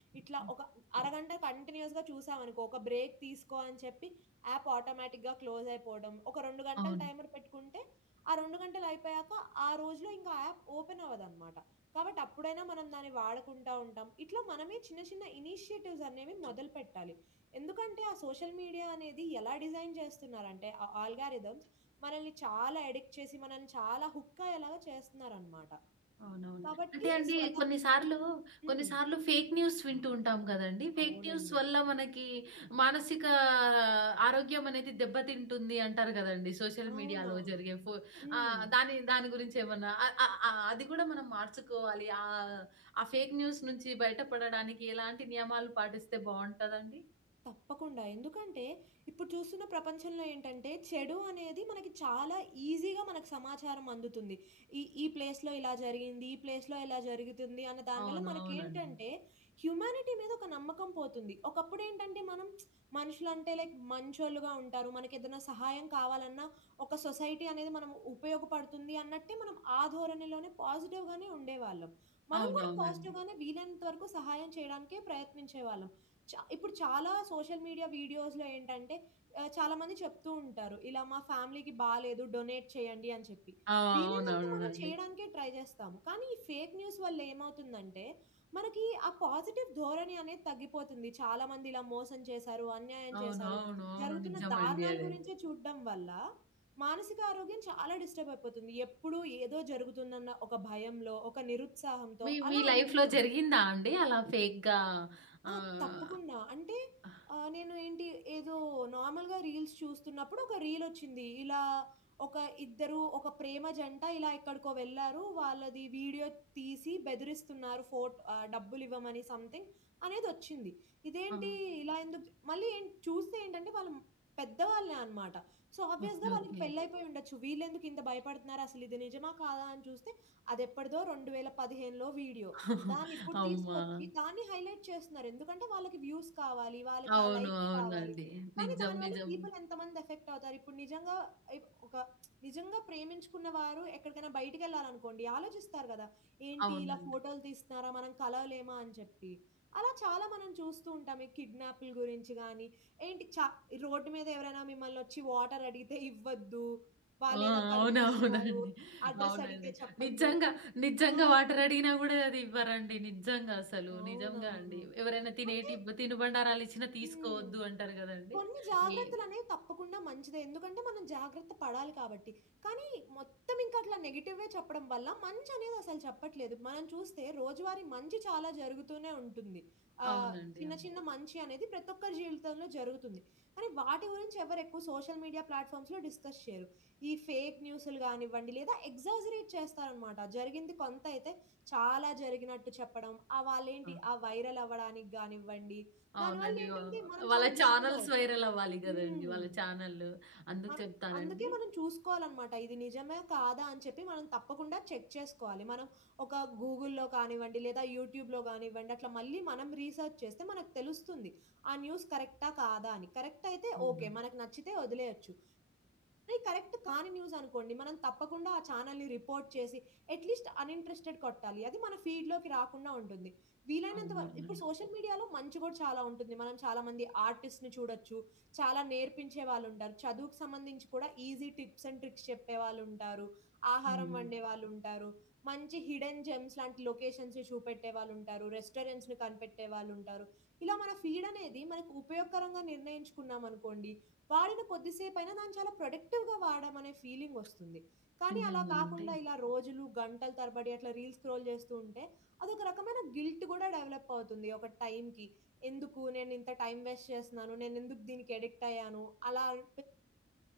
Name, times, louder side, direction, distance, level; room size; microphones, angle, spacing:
voice 1, 0.1-4.1 4.4-7.8 8.2-11.5 11.9-17.1 17.5-21.6 22.0-25.8 26.6-27.6 28.6-29.0 31.0-31.6 36.9-37.6 38.2-38.7 47.4-48.8 49.2-59.2 59.6-62.5 62.9-66.5 66.8-71.9 72.3-75.9 76.3-79.0 79.3-83.4 83.9-88.1 88.5-93.6 94.0-96.3 96.8-103.2 105.4-106.9 107.3-111.9 112.2-119.7 120.0-120.7 121.0-124.0 124.4-125.4 125.7-130.0 130.5-132.5 132.9-138.1 138.6-141.6 141.9-142.1 142.4-146.1 146.4-149.4 149.7-152.7 153.0-156.8 157.2-158.7 159.0-160.3 161.0-161.5 163.9-164.9 165.4-165.8 167.0-167.5 168.3-172.3 172.6-179.6 180.0-183.2 183.6-186.7 187.0-191.4 191.7-195.9 196.2-198.1 198.8-199.6 200.7-200.8 201.1-205.9 206.2-211.3 211.6-215.2 216.3-219.8 220.1-223.3 223.7-228.2 228.5-233.3 233.6-235.1 235.4-240.3 240.6-244.0 244.3-247.8 248.2-252.1 252.4-255.3 255.6-259.8, right 3 dB, 40° right, 1.1 m, -40 dB
voice 2, 26.2-26.7 27.0-42.7 42.9-47.0 58.0-58.9 72.3-72.9 83.7-84.9 93.1-95.1 102.2-106.0 107.0-107.2 121.3-121.6 126.0-126.6 132.5-134.1 137.1-139.5 146.6-147.0 157.3-159.7 160.0-168.4 168.8-169.0 180.0-180.8 196.1-201.5 213.8-214.1 223.9-224.6 233.9-234.2 248.3-249.1, right 3 dB, 85° right, 1.3 m, -34 dB
15.0 x 6.1 x 7.7 m
head